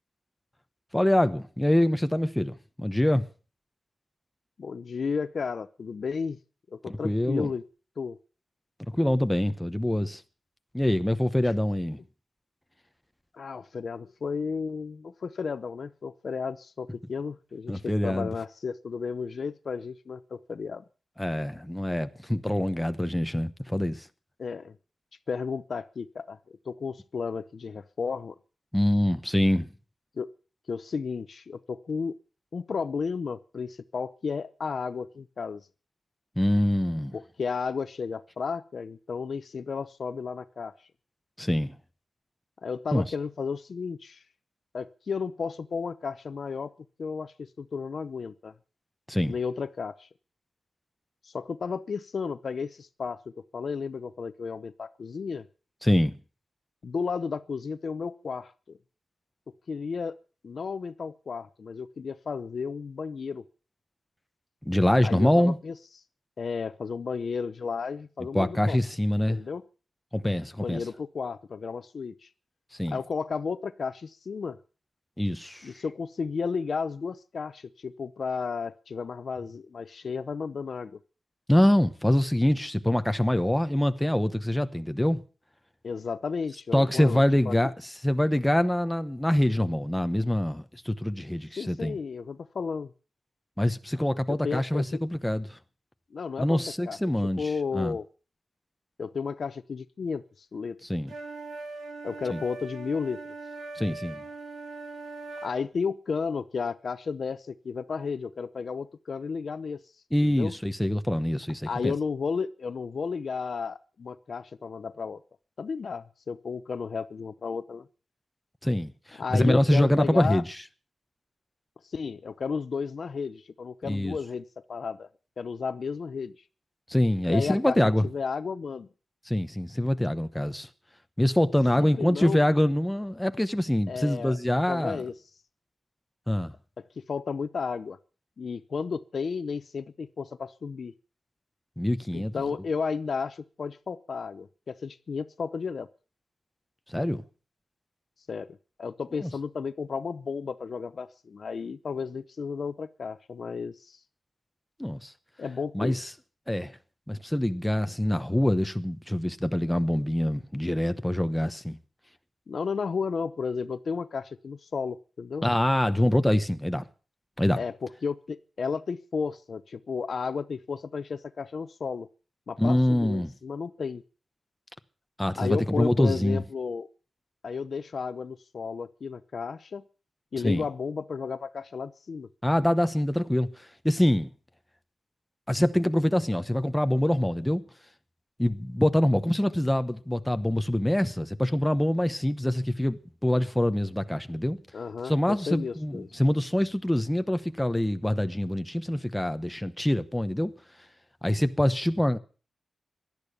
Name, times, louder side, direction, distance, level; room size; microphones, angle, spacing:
voice 1, 0.9-3.2 6.9-7.5 8.9-10.2 10.7-12.0 17.7-18.3 21.2-24.1 28.7-29.7 36.4-37.1 41.4-41.7 42.9-43.1 49.1-49.3 55.8-56.2 64.6-65.6 68.3-69.4 70.1-70.8 72.7-73.0 75.2-75.7 81.5-85.2 86.7-92.0 93.6-95.6 96.4-98.0 100.9-101.1 102.3-102.4 103.8-104.2 110.1-111.9 118.6-120.5 123.8-124.2 126.9-128.1 129.3-130.7 131.2-135.0 136.3-136.5 141.8-142.6 146.9-147.2 149.2-149.3 154.8-155.1 155.7-156.1 156.5-156.8 157.1-161.8 165.4-166.8 167.4-167.6 172.6-173.3 175.2-176.4 180.4-180.6 182.4-184.3 185.5-187.6 188.4-194.6 195.0-200.5 201.2-202.2, left 1 dB, 5° left, 1.0 m, -25 dB
voice 2, 4.6-6.4 6.7-7.7 8.0-8.2 13.3-20.8 24.4-24.7 25.3-28.3 30.2-30.3 30.7-32.1 32.5-35.6 37.1-40.7 42.6-44.2 44.7-46.7 47.0-48.5 49.3-50.1 51.2-53.2 53.5-55.5 56.8-58.8 59.7-60.2 60.4-63.4 65.0-65.7 66.4-68.8 69.3-69.6 70.6-72.3 72.9-74.6 75.6-81.0 85.8-87.6 91.6-92.9 94.3-95.0 96.1-97.0 97.4-98.1 99.0-100.8 102.0-103.2 105.4-109.8 110.2-110.5 111.7-115.2 115.6-117.9 119.2-120.4 121.9-125.1 125.4-126.3 127.3-127.8 128.0-128.9 131.8-132.4 133.9-134.4 134.7-135.1 137.0-138.0 138.4-140.9 142.1-145.9 148.3-154.0 155.4-155.9 162.5-165.4 167.6-172.1 172.5-174.0 175.4-176.9 177.4-179.8 180.3-182.3 194.7-196.1, left 5 dB, 60° left, 0.8 m, -33 dB
sound 1, 101.1-105.5, right 3 dB, 90° right, 3.2 m, -40 dB
18.0 x 12.0 x 6.7 m
wide cardioid pair, 155°, 0 cm